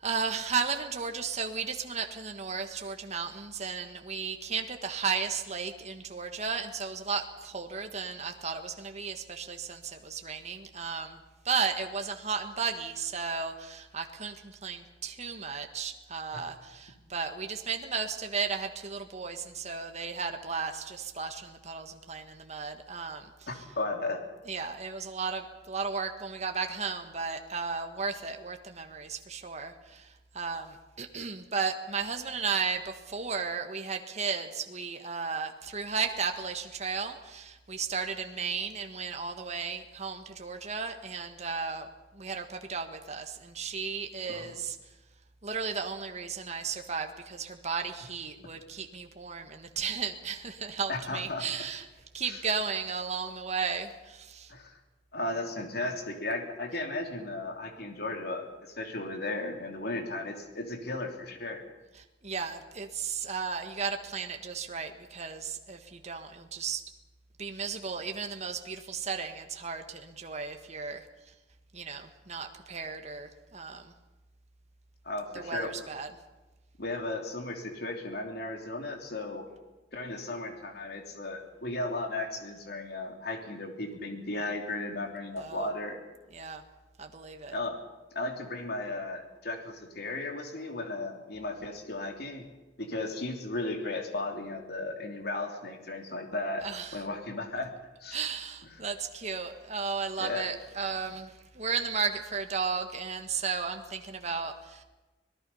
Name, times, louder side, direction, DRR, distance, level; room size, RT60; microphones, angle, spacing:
voice 1, 0.0-11.2 11.4-23.6 24.5-41.9 42.1-44.8 45.4-51.9 52.1-54.5 61.9-66.8 67.4-71.0 71.7-73.9 75.3-76.1 85.4-85.7 86.3-86.6 87.0-87.5 96.6-97.0 98.1-104.8, right 5 dB, 40° right, 5 dB, 1.5 m, -34 dB
voice 2, 23.5-24.2 44.3-44.5 50.9-51.4 52.3-52.4 54.5-54.8 55.1-61.6 75.0-75.7 76.8-79.5 79.9-86.0 87.5-87.8 88.1-92.5 92.8-96.6 96.9-97.7 98.0-98.2 100.2-100.4, left 2 dB, 65° left, 3 dB, 3.3 m, -35 dB
25.5 x 19.0 x 5.6 m, 1.1 s
head